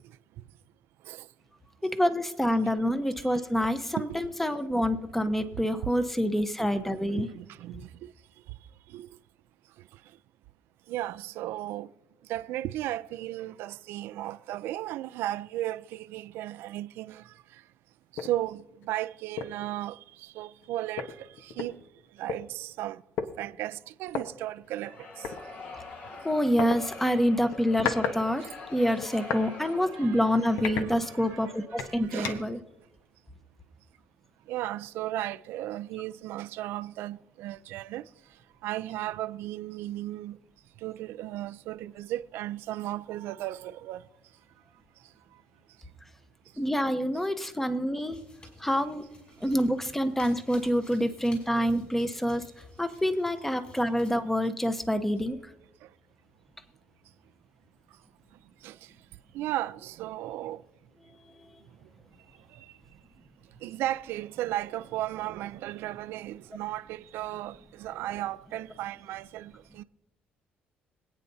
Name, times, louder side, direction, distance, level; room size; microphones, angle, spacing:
voice 1, 1.8-7.3 26.2-28.4 28.7-32.6 46.6-48.2 48.6-49.1 49.4-52.4 52.8-55.4 61.4-61.5, equal, 5° left, 1.0 m, -27 dB
voice 2, 7.1-8.1 8.9-9.1 10.9-11.9 12.3-17.6 18.1-21.8 22.2-23.0 23.4-25.3 28.4-28.5 29.1-30.2 30.7-32.5 34.5-38.1 38.6-40.4 40.8-44.0 53.6-53.7 58.6-58.9 59.3-60.6 62.5-62.7 63.6-69.8, right 14 dB, 80° right, 0.5 m, -35 dB
sound 1, 18.2-18.4 18.8-18.9 19.4-19.6 20.6-20.7 21.0-22.4 23.2-23.3 24.1-24.2 25.2-25.4 26.6-26.8 27.5-28.2 28.5-29.5 29.9-30.1 30.6-31.4 31.8-32.6, left 6 dB, 75° left, 1.2 m, -33 dB
sound 2, 24.6-31.9, left 3 dB, 50° left, 2.0 m, -45 dB
sound 3, 48.1-54.2, left 3 dB, 30° left, 5.6 m, -53 dB
25.0 x 9.1 x 2.8 m
cardioid pair, 105°, 4 cm